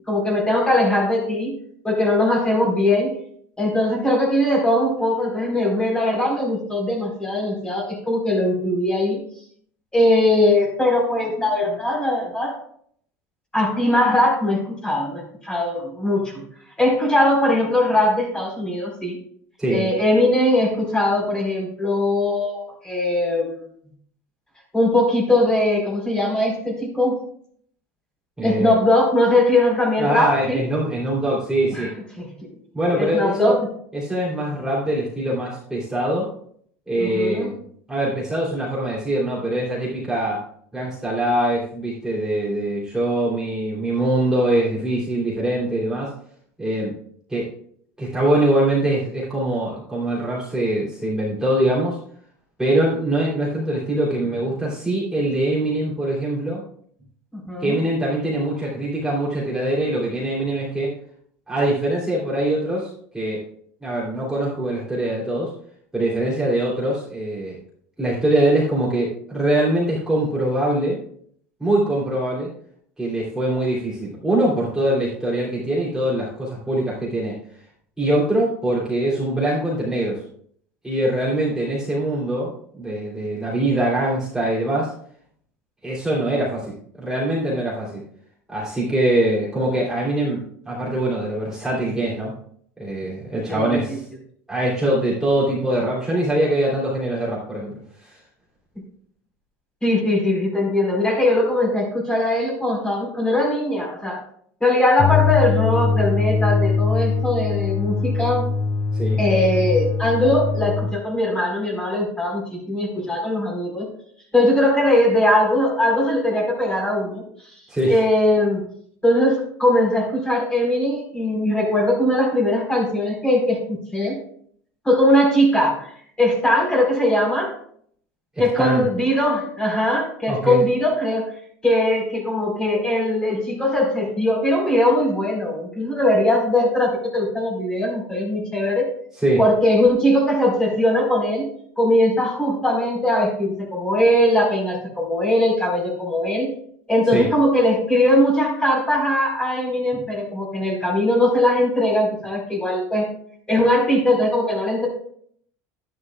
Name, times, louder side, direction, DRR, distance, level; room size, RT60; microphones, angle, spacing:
voice 1, 0.0-1.5 1.8-3.1 3.6-9.2 9.9-12.6 13.5-16.4 16.8-19.2 19.7-23.6 24.7-27.2 28.4-30.6 31.7-31.9 32.2-32.5 33.0-33.6 37.0-37.5 57.3-57.8 93.5-94.0 99.8-104.2 104.6-108.5 109.2-113.9 114.3-117.2 117.9-118.6 119.0-124.2 124.8-125.9 126.2-127.5 128.4-131.3 131.6-138.9 139.4-141.5 141.8-146.5 146.9-153.1 153.5-154.9, left 1 dB, 10° left, -1 dB, 4.4 m, -20 dB
voice 2, 28.4-28.7 30.0-31.9 32.7-33.5 33.9-36.3 36.9-37.6 37.9-40.4 40.7-46.1 46.6-46.9 47.3-47.5 48.0-52.0 52.6-56.6 57.6-60.9 61.5-62.9 63.1-63.4 63.8-65.5 65.9-67.6 68.0-71.0 71.6-72.5 73.0-77.3 78.0-80.2 80.8-84.9 85.8-88.0 88.5-92.3 92.8-94.0 94.5-98.2 108.9-109.2 117.7-118.0 128.3-128.9 130.3-130.6 139.2-139.4 147.1-147.3 149.9-150.0, right 1 dB, 5° right, -6 dB, 3.2 m, -23 dB
sound 1, 105.0-111.0, left 5 dB, 35° left, 0.6 m, -22 dB
11.0 x 11.0 x 2.4 m, 0.62 s
supercardioid pair, 105°, 8 cm